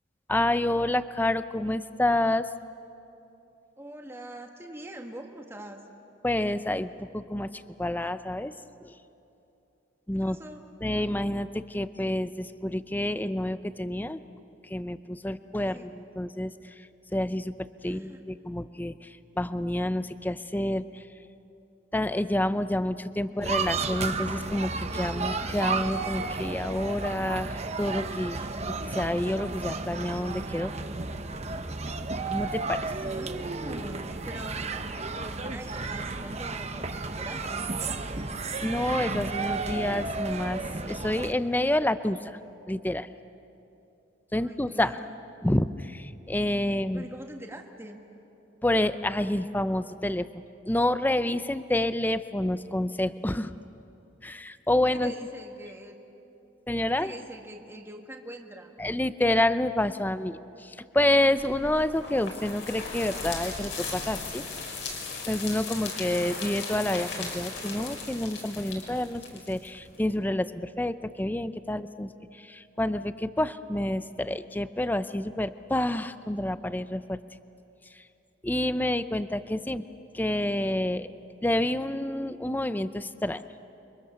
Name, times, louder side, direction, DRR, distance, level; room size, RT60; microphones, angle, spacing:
voice 1, 0.3-2.5 6.2-8.5 8.8-8.9 10.1-10.4 10.8-14.2 14.6-16.7 17.1-21.0 21.9-30.7 32.3-32.9 38.6-42.4 42.7-43.1 44.3-45.0 45.4-47.0 48.6-50.3 50.7-53.5 54.2-55.1 56.7-57.1 58.8-64.4 65.3-77.2 78.0-78.1 78.4-79.8 80.1-81.1 81.4-83.4, left 1 dB, 10° left, 13 dB, 0.5 m, -28 dB
voice 2, 3.8-5.9 10.1-10.6 15.7-15.9 17.8-18.2 32.7-34.9 35.4-38.2 44.3-45.2 46.6-48.0 54.9-56.0 56.9-58.7, right 1 dB, 15° right, 3 dB, 1.5 m, -43 dB
sound 1, 23.4-41.3, right 3 dB, 35° right, 1.0 m, -33 dB
sound 2, 61.3-70.1, left 4 dB, 70° left, 4.8 m, -37 dB
29.0 x 24.0 x 7.0 m, 2.8 s
head